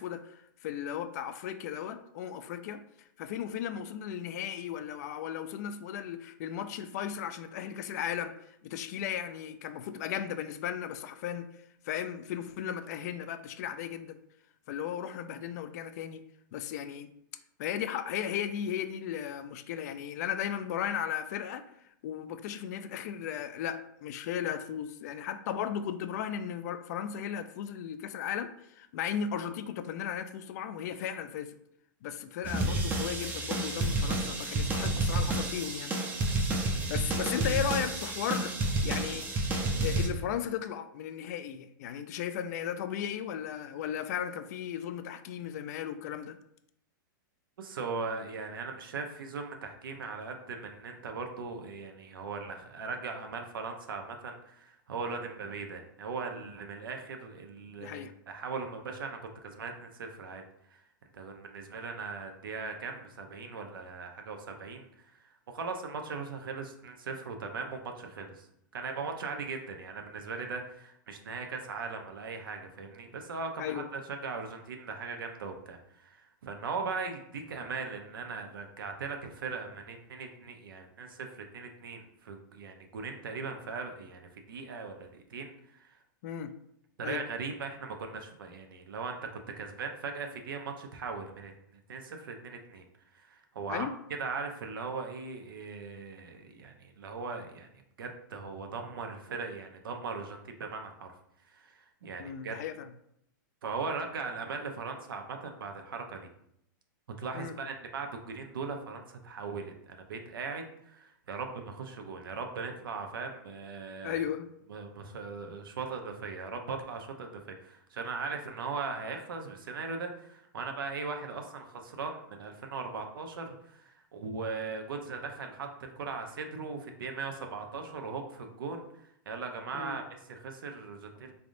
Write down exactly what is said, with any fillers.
ده في اللي هو بتاع افريقيا دوت امم افريقيا. ففين وفين لما وصلنا للنهائي، ولا ولا وصلنا اسمه ده للماتش الفيصل عشان نتاهل كاس العالم بتشكيله يعني كان المفروض تبقى جامده بالنسبه لنا، بس حرفيا فاهم فين وفين لما تاهلنا بقى بتشكيله عاديه جدا. فاللي هو رحنا اتبهدلنا ورجعنا تاني. بس يعني فهي دي هي هي دي هي دي المشكله يعني، اللي انا دايما براهن على فرقه وبكتشف ان هي في الاخر لا مش هي اللي هتفوز يعني. حتى برضو كنت براهن ان فرنسا هي اللي هتفوز الكاس العالم، مع ان الارجنتين كنت اتمنى لها انها تفوز طبعا، وهي فعلا فازت، بس بفرقه برضو قويه جدا برضو قدام فرنسا، فكان يستحق الصراحه الحصل فيهم يعني. بس بس انت ايه رايك في حوار يعني ان فرنسا تطلع من النهائي؟ يعني انت شايفه ان ده طبيعي ولا ولا فعلا كان في ظلم تحكيمي زي ما قالوا الكلام ده؟ بص، هو يعني انا مش شايف في ظلم تحكيمي على قد من ان انت برضو يعني هو اللي رجع امال فرنسا عامه هو الواد امبابي ده، هو اللي من الاخر دي اللي حقيقه. حاول ما باشا. انا كنت كسبان اتنين صفر عادي، انت كان بالنسبه لي انا الدقيقه كام سبعين ولا حاجه و70 وخلاص الماتش مثلا خلص اتنين صفر وتمام والماتش خلص، كان هيبقى ماتش عادي جدا يعني. أنا بالنسبه لي ده مش نهائي كاس عالم ولا اي حاجه فاهمني، بس اه كان ايوه. حد شجع الارجنتين ده حاجه جامده وبتاع. فان هو بقى يديك امال ان انا رجعت لك الفرقه من اتنين اتنين يعني اتنين صفر اتنين اتنين في يعني جونين تقريبا في أقل- يعني في دقيقه ولا دقيقتين امم بطريقه ايوه غريبه. احنا ما كناش بقى يعني لو انت كنت كسبان فجاه في دقيقه الماتش اتحول من اتنين صفر اتنين اتنين. هو عمل ايوه كده عارف اللي هو ايه, إيه يعني اللي هو يعني بجد هو دمر الفرق يعني دمر الارجنتين بمعنى حرفي يعني أمم، دي حقيقه بجد. فعلا. فهو رجع الامان لفرنسا عامه بعد الحركه دي. وتلاحظ بقى امم ان بعد الجولين دول فرنسا اتحولت، انا بقيت قاعد يا رب ما اخش جول، يا رب نطلع فاهم آه، ايوه م- مش- شوط اضافيه، يا رب اطلع شوط اضافيه، عشان انا عارف ان هو هيخلص بالسيناريو ده. وانا بقى ايه واحد اصلا خسران من ألفين واربعتاشر وجوتزا دخل حط الكرة على صدره في الدقيقة مية وسبعتاشر وهوب في الجون، يلا يا جماعة امم ميسي خسر الارجنتين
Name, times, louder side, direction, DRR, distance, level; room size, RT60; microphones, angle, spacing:
voice 1, 0.0-11.5 11.8-14.2 14.7-16.2 16.5-17.1 17.6-21.6 22.0-31.5 32.0-35.9 36.5-39.3 39.8-46.4 57.8-58.1 69.3-69.5 73.6-73.9 86.2-86.5 87.0-87.2 93.7-93.9 102.2-102.9 107.3-107.6 114.0-114.5 129.7-130.0, left 9 dB, 50° left, 10 dB, 0.4 m, -36 dB
sound 1, 32.4-40.1, right 2 dB, 15° right, 0.5 m, -30 dB
voice 2, 47.6-60.4 60.7-60.8 61.1-65.2 65.5-68.5 68.7-85.5 85.8-86.0 87.0-89.3 89.6-92.8 93.1-93.9 94.2-97.7 98.0-101.1 101.5-102.6 103.6-106.3 107.2-114.2 114.7-128.9 129.3-131.3, right 4 dB, 85° right, 5 dB, 0.7 m, -39 dB
3.8 x 3.4 x 2.5 m, 0.74 s
hypercardioid pair, 145°, 11 cm